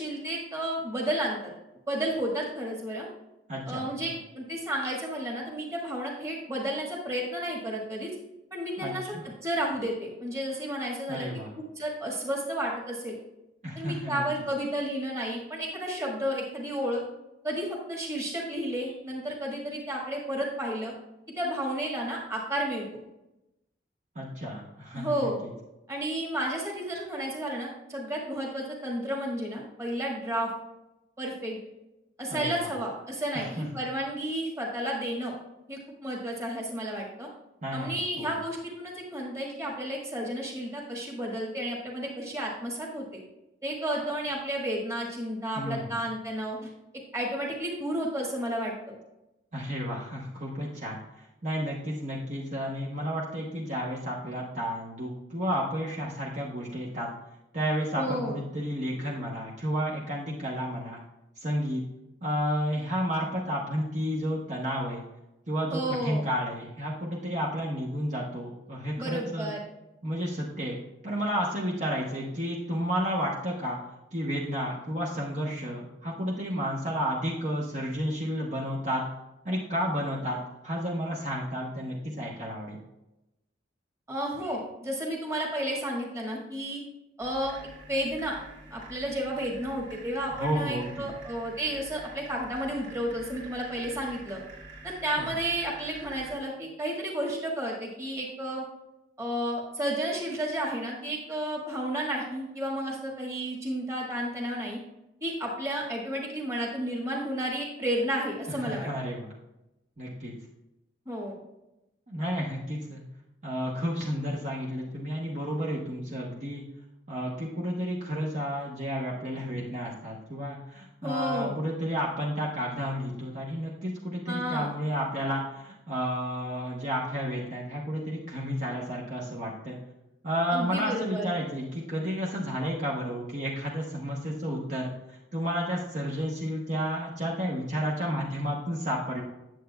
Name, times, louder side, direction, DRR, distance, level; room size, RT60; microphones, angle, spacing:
voice 1, 0.0-1.5 1.9-3.1 3.7-8.1 8.5-11.3 11.6-13.2 13.7-17.0 17.4-20.9 21.3-22.9 24.9-25.4 25.9-30.5 31.2-31.6 32.2-35.3 35.7-37.3 37.7-43.2 43.6-46.7 47.1-48.9 57.9-58.4 65.7-66.3 69.0-69.6 84.1-86.8 87.2-87.6 87.9-88.4 88.7-94.4 94.8-98.6 99.2-104.8 105.2-108.9 111.0-111.3 121.0-121.5 124.3-124.7 130.5-131.3, right 1 dB, 15° right, -2 dB, 1.6 m, -32 dB
voice 2, 3.5-4.1 8.8-9.2 11.1-11.5 13.6-14.2 24.1-25.3 32.3-32.7 33.3-33.7 37.6-38.3 44.0-44.1 45.6-45.9 49.5-57.1 57.5-61.0 61.4-61.8 62.2-65.0 65.5-69.5 70.0-70.8 71.0-73.8 74.1-79.0 79.4-82.8 90.3-91.1 95.2-95.3 108.6-109.3 110.0-110.3 112.1-113.0 113.4-116.6 117.1-129.8 130.2-139.2, equal, 40° right, -4 dB, 1.0 m, -32 dB
sound 1, 87.2-96.4, right 2 dB, 85° right, 2.5 m, -47 dB
9.2 x 7.6 x 2.3 m, 0.93 s
head